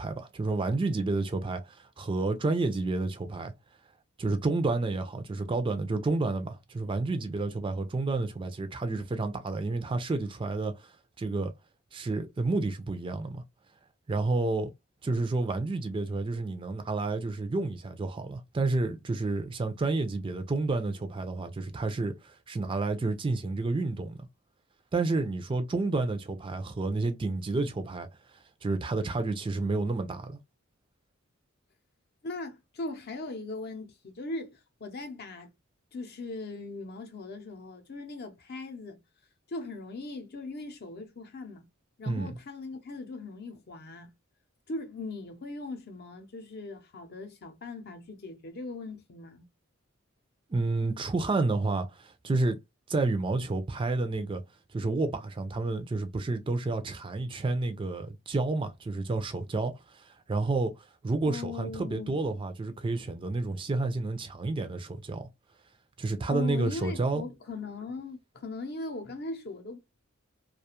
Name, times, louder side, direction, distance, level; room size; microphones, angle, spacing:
voice 1, 0.0-3.5 4.2-11.5 11.9-13.4 14.1-14.7 15.0-24.2 24.9-30.4 42.1-42.4 50.5-52.6 52.9-54.4 54.7-65.3 66.0-67.3, right 3 dB, 25° right, 0.3 m, -30 dB
voice 2, 32.2-35.5 35.9-39.0 39.5-41.7 42.0-44.1 44.7-49.5 61.3-62.2 66.3-69.8, left 3 dB, 50° left, 0.6 m, -39 dB
2.4 x 2.3 x 2.8 m
head